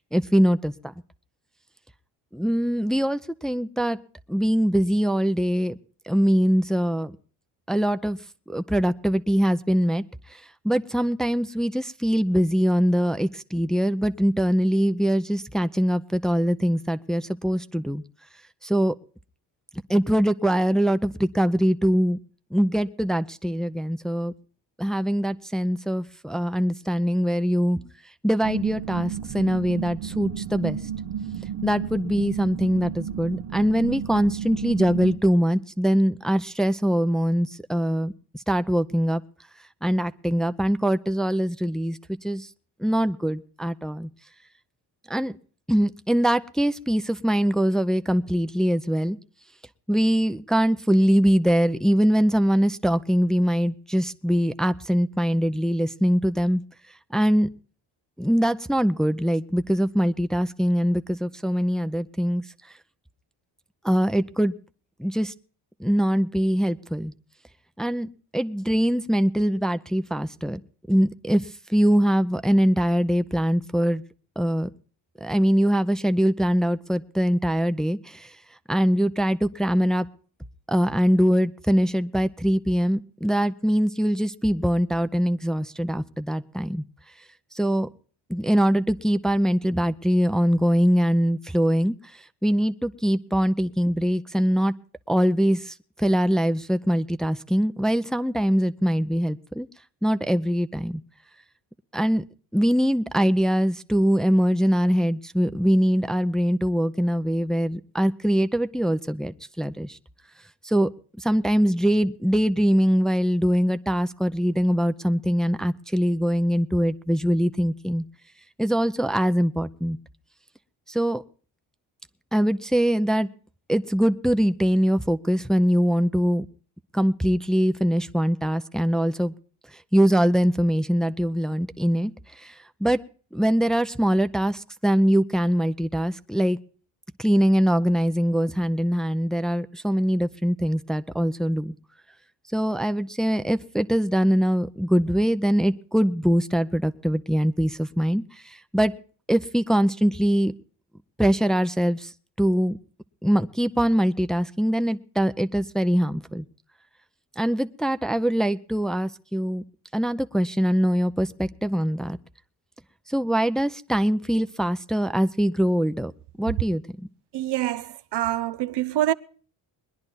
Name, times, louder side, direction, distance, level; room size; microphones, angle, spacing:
voice 1, 0.1-0.9 2.3-4.0 4.3-5.7 6.1-7.2 7.7-8.2 8.5-10.0 10.3-18.0 18.6-18.9 19.9-22.2 22.5-24.3 24.8-27.8 28.2-30.8 31.6-39.2 39.8-42.5 42.8-44.1 45.1-45.4 45.7-49.2 49.9-56.6 57.1-57.5 58.2-62.4 63.8-64.5 65.0-65.3 65.8-67.1 67.8-70.6 70.9-74.0 74.4-74.7 75.2-78.3 78.7-80.1 80.7-86.8 87.5-87.9 88.3-92.0 92.4-94.8 95.1-99.7 100.0-101.0 101.9-102.2 102.5-110.0 110.6-110.9 111.2-118.0 118.6-120.0 120.9-121.2 122.3-123.3 123.7-126.5 126.9-129.3 129.9-133.0 133.3-136.6 137.2-141.7 142.5-149.0 149.3-150.5 151.2-152.1 152.4-152.8 153.2-156.4 157.4-159.6 159.9-162.2 163.1-166.1 166.4-166.8, equal, ahead, 0.6 m, -23 dB
sound 1, 28.4-35.2, right 8 dB, 80° right, 1.3 m, -32 dB
voice 2, 167.3-169.1, right 13 dB, 65° right, 0.7 m, -25 dB
21.5 x 10.5 x 4.0 m
cardioid pair, 100°, 45 cm